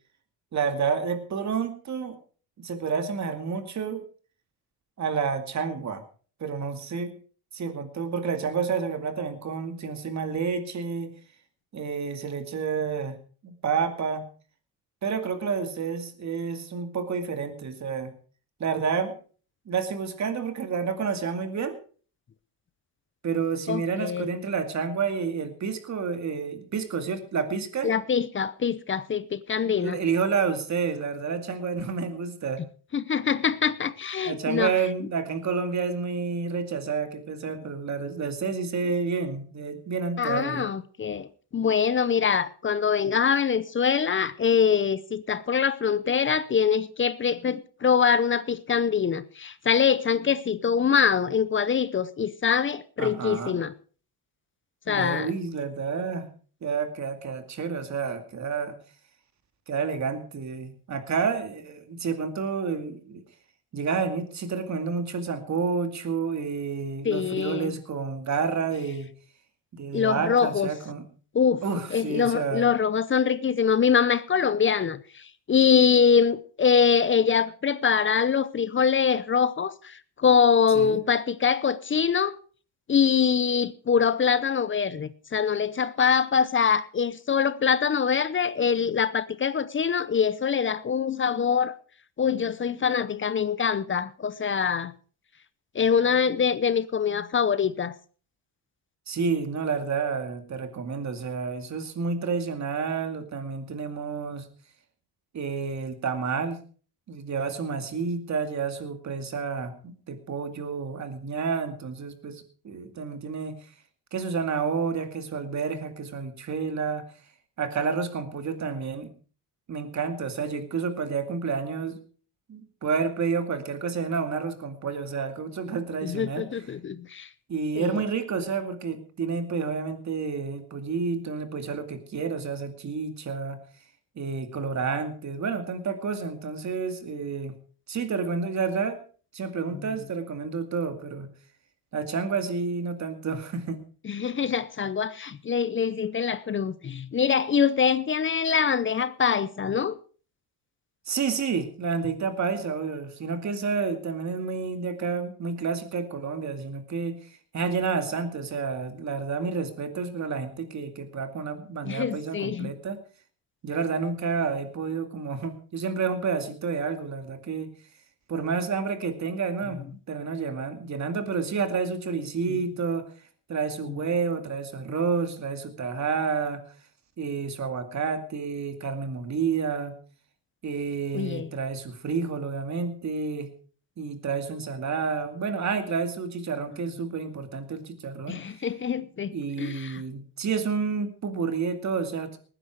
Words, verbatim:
La verdad, de pronto se podría asemejar mucho a la changua, pero no sé si de pronto, porque la changua se hace prepara también con, si no estoy mal, leche, eh, se le echa papa, pero creo que lo de ustedes es un poco diferente, o sea, la verdad la estoy buscando porque la verdad no conocía muy bien, pero si Ok. miran la escoria entre la changua y el pisco, eh, pisco, ¿cierto? La pizca, La pizca, pizca, sí, pizca el- andina. elijo la de ustedes, la verdad la changua no me gusta. La No, changua en- acá en Colombia es muy rechazada, qué pesar, pero la, la de ustedes sí se ve bien, eh, bien ah, antojable. ok. Bueno, mira, cuando vengas a Venezuela, eh, si estás por la frontera, tienes que pre- pre- probar una pizca andina. O sea, le echan quesito ahumado en cuadritos y sabe Ajá. riquísima. O Ve, sea, uy, la verdad, queda, queda, queda chévere, o sea, queda, queda elegante. Acá, eh, si de pronto eh, llegas a venir, sí te recomiendo mucho el sancocho, eh, los frijoles sí. con garra de, de, de Los vaca, o sea, rojos, con... uff, Uf, sí, o los, los sea... rojos son riquísimos. Mi mamá es colombiana y eh, ella prepara los frijoles rojos con Sí. patica de cochino y puro plátano verde. O sea, no le echa papa, o sea, es solo plátano verde, el- la patica de cochino y eso le da un sabor. Uy, yo soy fanática, me encanta. O sea, es una de de mis comidas favoritas. Sí, no, la verdad te recomiendo, o sea, eso es muy tradicional, o también tenemos eh, el tamal, lleva su masita, lleva su presa de pollo aliñada, entonces pues eh, también tiene que su zanahoria, que su alberja, que su habichuela, acá el arroz con pollo también me encanta, o sea, yo incluso para el día de cumpleaños puedo haber pedido cualquier cosa, no, un arroz con pollo, o sea, algo súper tradicional. Y es muy Sí. rico, o sea, porque tiene pues obviamente el pollito, uno le puede echar lo que quiera, o sea, salchicha, eh, colorantes, bueno, tanta cosa. Entonces, eh, sí, te recomiendo, ya, verdad, si me preguntas, te recomiendo todo, pero la changua sí, no tanto. La changua, le, le hiciste la cruz. Mira, y ustedes tienen la bandeja paisa, ¿no? Sí, sí, la bandita paisa, obvio, sino que esa también es muy de acá, muy clásica de Colombia, sino que esa llena bastante, o sea, la verdad, mis respetos, pero la gente que, que pueda con una bandeja paisa Sí. completa. Yo la verdad nunca he podido como, yo siempre dejo un pedacito de algo, la verdad que por más hambre que tenga, no, termino lleman- llenando, pero sí, trae su choricito, trae su huevo, trae su arroz, trae su tajada, eh, su aguacate, carne molida, eh, Oye, trae su frijol, obviamente, y trae su ensalada, bueno, ah, y trae su chicharrón, que es súper importante el chicharrón, sí. y sí, es un pupurrí de todo, o sea,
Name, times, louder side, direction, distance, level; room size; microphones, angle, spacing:
voice 1, 0.5-2.2 2.6-4.0 5.0-6.0 6.4-7.1 7.5-11.1 11.7-13.2 13.4-14.2 15.0-18.1 18.6-19.2 19.7-21.8 23.2-27.9 29.6-32.6 34.3-40.7 53.0-53.6 54.9-56.3 56.6-58.7 59.7-63.2 63.7-69.1 69.7-71.0 71.6-72.7 80.7-81.0 99.1-104.5 105.3-106.6 107.1-113.6 114.1-117.0 117.6-119.1 119.7-122.0 122.5-126.5 127.5-133.6 134.2-137.5 137.9-139.0 139.3-141.3 141.9-143.8 151.1-157.2 157.5-163.0 163.6-167.7 168.3-173.1 173.5-176.6 177.2-179.9 180.6-183.5 184.0-188.4 189.3-192.4, right 5 dB, 40° right, 2.3 m, -29 dB
voice 2, 23.7-24.3 27.8-30.0 32.9-34.7 40.2-41.3 41.5-53.7 54.9-55.3 67.0-67.7 69.9-70.7 71.3-71.6 71.9-82.4 82.9-91.8 92.2-94.9 95.7-97.9 126.0-127.3 127.8-128.0 144.0-150.0 161.8-162.7 181.1-181.5 188.3-189.3 189.6-190.0, left 7 dB, 30° left, 0.7 m, -24 dB
19.0 x 10.0 x 4.8 m
cardioid pair, 120°, 41 cm